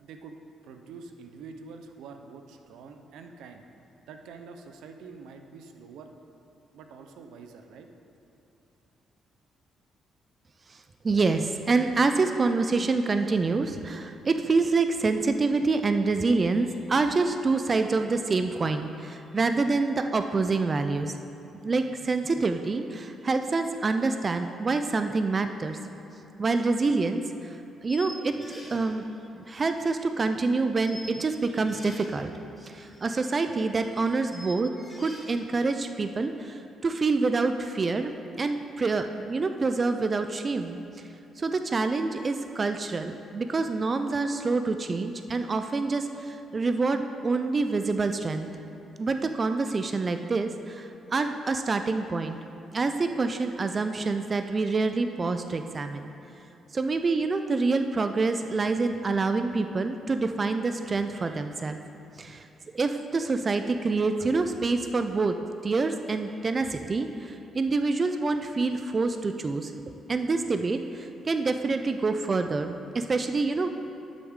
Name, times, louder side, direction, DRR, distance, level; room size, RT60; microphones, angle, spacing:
voice 1, 0.0-3.6 4.1-6.1 6.7-7.9, right 4 dB, 85° right, 6 dB, 0.6 m, -46 dB
voice 2, 10.7-21.1 21.6-25.8 26.4-29.0 29.5-32.3 32.6-34.7 35.0-40.8 41.4-48.5 49.0-52.4 52.7-56.1 56.7-61.8 62.2-62.5 62.7-65.4 65.6-69.7 70.1-73.7, right 3 dB, 35° right, 7 dB, 0.4 m, -27 dB
sound 1, 26.1-26.2 26.7-26.8 27.9-28.9 29.3-30.5 30.8-32.2 32.6-35.4, equal, ahead, 2.0 m, -47 dB
11.0 x 6.2 x 3.7 m, 2.8 s
cardioid pair, 90°, 0 cm